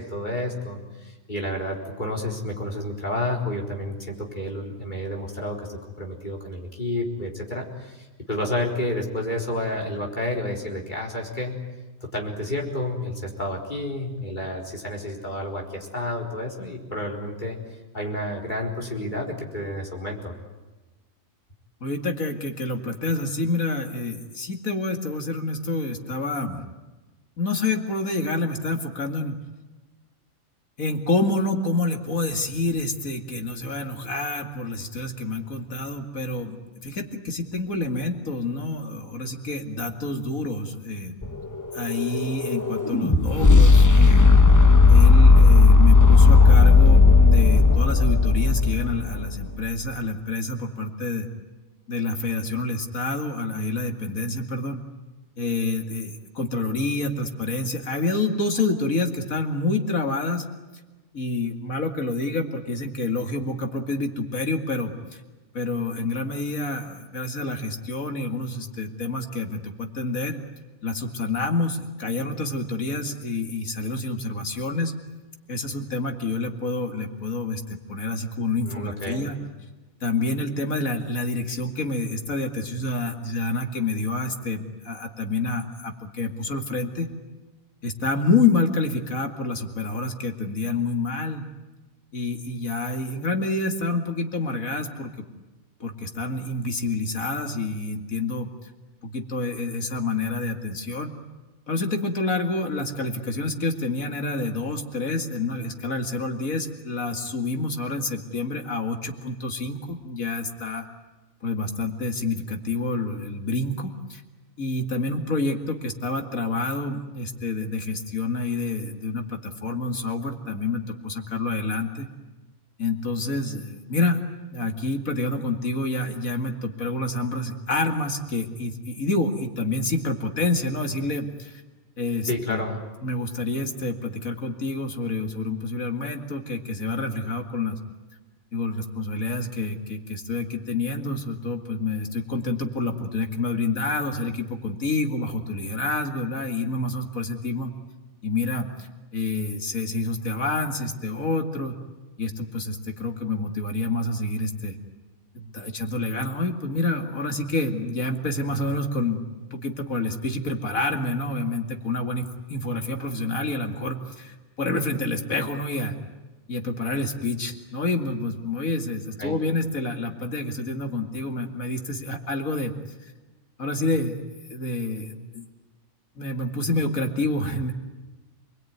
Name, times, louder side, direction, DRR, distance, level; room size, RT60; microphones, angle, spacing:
voice 1, 0.0-5.7 6.0-11.6 12.0-17.6 17.9-20.3 78.6-79.3 132.3-132.8 169.2-169.4, left 1 dB, 35° left, 0 dB, 4.5 m, -30 dB
voice 2, 21.8-26.6 27.4-29.4 30.8-41.1 41.7-44.2 44.9-51.3 51.9-54.8 55.4-60.5 61.1-65.2 65.5-70.4 70.8-74.9 75.5-79.4 80.0-87.1 87.8-91.5 92.1-95.1 95.8-98.5 99.0-101.1 101.7-110.9 111.4-114.2 114.6-122.1 122.8-124.2 124.5-131.6 132.0-132.6 133.0-137.8 138.5-147.7 148.2-151.7 152.2-154.8 155.3-159.3 159.5-166.0 166.5-172.7 173.6-174.2 174.5-175.5 176.2-177.7, left 2 dB, 80° left, 5 dB, 2.7 m, -28 dB
sound 1, 41.2-49.3, left 4 dB, 15° left, 0.8 m, -15 dB
28.0 x 21.5 x 9.5 m, 1.2 s
omnidirectional pair, 1.4 m